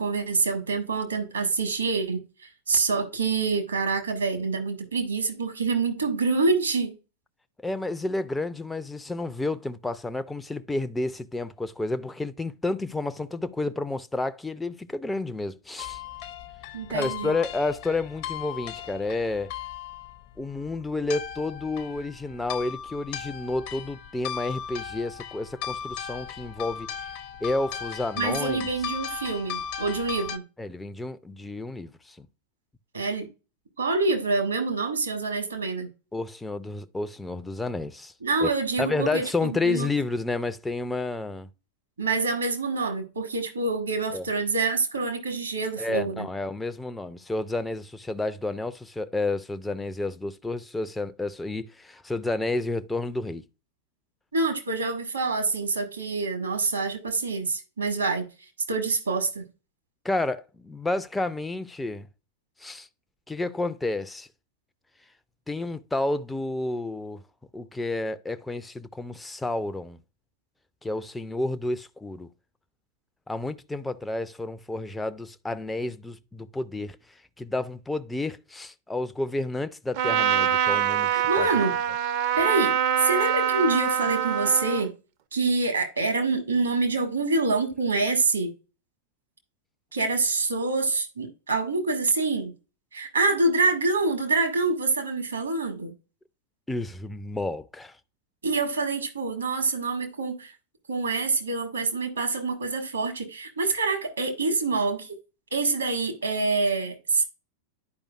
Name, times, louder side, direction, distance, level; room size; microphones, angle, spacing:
voice 1, 0.0-7.0 16.7-17.4 28.2-30.4 32.9-33.3 33.8-35.9 38.2-39.9 42.0-46.3 54.3-58.2 58.7-59.5 81.1-81.7 82.4-84.9 85.3-88.5 89.9-92.5 92.9-95.9 98.4-100.5 100.9-105.2 105.5-107.2, right 3 dB, 75° right, 1.8 m, -26 dB
voice 2, 7.6-16.0 16.9-19.5 20.4-26.9 27.4-28.7 30.6-32.3 36.1-38.1 38.4-38.5 38.8-41.5 44.1-44.3 45.8-53.4 60.0-62.1 62.6-62.9 63.3-64.3 65.5-67.2 67.5-70.0 70.8-72.3 73.3-81.5 96.7-98.0, left 2 dB, 5° left, 0.4 m, -30 dB
sound 1, 15.8-30.4, left 8 dB, 45° left, 0.7 m, -37 dB
Trumpet, 79.9-84.9, right 9 dB, 45° right, 0.6 m, -24 dB
10.5 x 5.0 x 2.4 m
figure-of-eight pair, 90°, 0 cm